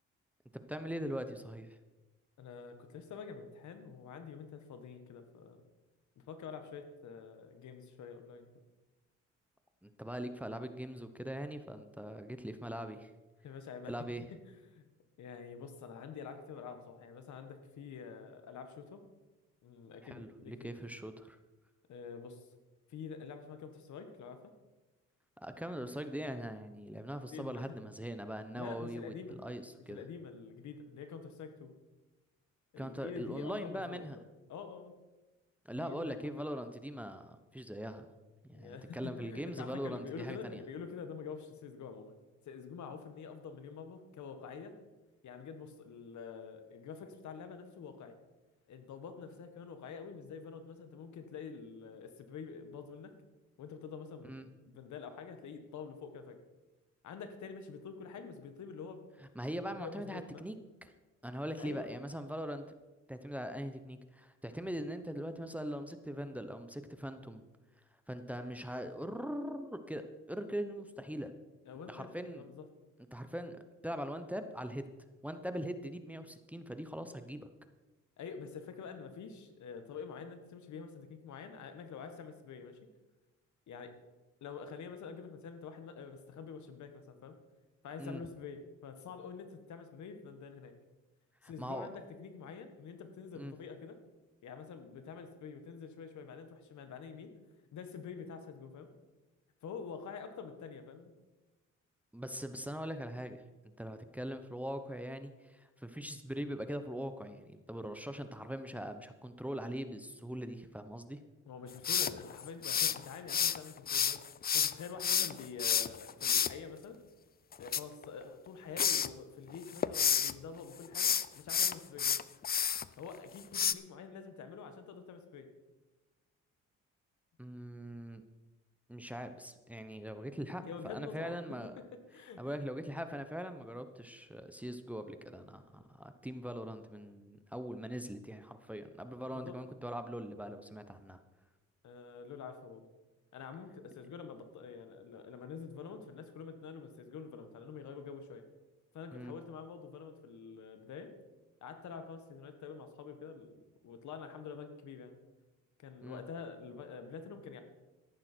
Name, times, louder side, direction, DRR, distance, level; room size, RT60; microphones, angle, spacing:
voice 1, 0.7-1.8 9.8-13.1 13.9-14.2 20.0-21.4 25.4-30.0 32.8-34.2 35.6-38.1 38.4-40.6 54.3-54.5 59.3-60.6 60.8-60.9 61.2-62.6 63.1-67.4 68.1-70.0 70.3-71.3 71.9-72.4 73.1-73.6 73.8-74.9 75.2-77.4 88.0-88.2 91.4-91.9 93.4-93.5 102.1-103.4 103.8-111.2 127.4-128.2 128.9-131.7 132.4-141.2 149.1-149.3 156.0-156.2, equal, 5° right, 8 dB, 0.9 m, -41 dB
voice 2, 2.4-5.6 6.3-8.5 13.4-13.9 14.3-14.8 15.2-19.0 19.6-20.7 21.9-22.5 22.9-24.4 27.3-27.8 28.5-29.4 29.7-31.7 32.7-34.1 34.5-35.0 35.7-36.5 38.5-42.1 42.4-44.7 45.2-48.2 48.7-53.1 53.6-56.4 57.0-59.1 59.8-60.5 61.6-61.9 71.6-72.6 78.2-82.8 83.7-83.9 84.4-87.4 87.8-90.7 91.4-94.0 94.4-97.3 97.7-98.9 99.6-101.1 111.5-114.2 114.5-117.0 117.6-122.2 123.0-125.5 130.6-131.4 131.9-132.5 139.2-139.6 141.8-142.9 143.3-148.4 148.9-151.1 151.6-155.2 155.8-157.6, left 6 dB, 70° left, 8 dB, 1.6 m, -47 dB
sound 1, 111.8-113.6 113.9-116.5 117.5-118.5 118.8-119.1 119.5-120.3 120.8-122.8 123.5-123.7, left 8 dB, 30° left, 0.5 m, -30 dB
13.5 x 11.0 x 4.5 m, 1.1 s
cardioid pair, 90°, 30 cm